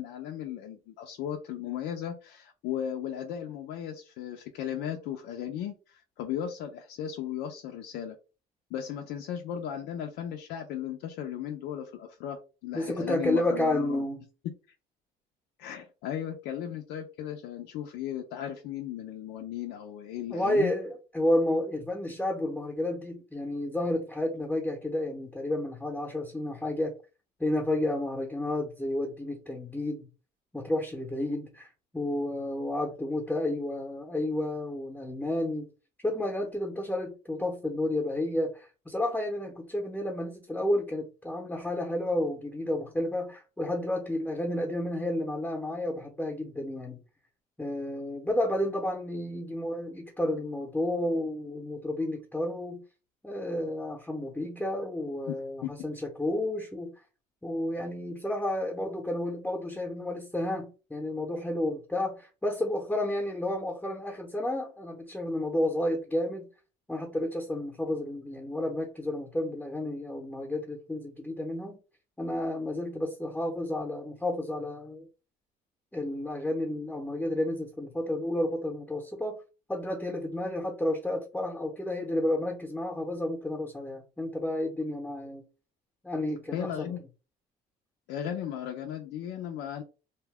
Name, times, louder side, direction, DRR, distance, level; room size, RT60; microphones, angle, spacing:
voice 1, 0.0-8.2 8.7-14.0 15.6-20.7 55.3-55.4 55.6-55.7 86.5-87.0 88.1-89.8, left 10 dB, 85° left, 3 dB, 0.5 m, -36 dB
voice 2, 12.7-14.2 20.3-26.9 27.4-30.1 30.5-35.7 36.0-47.0 47.6-52.8 53.2-56.9 57.4-66.5 66.9-71.8 72.2-75.1 75.9-79.4 79.7-85.4 86.0-86.7, left 1 dB, 5° left, 0 dB, 0.7 m, -31 dB
2.8 x 2.2 x 3.4 m, 0.33 s
cardioid pair, 110°, 17 cm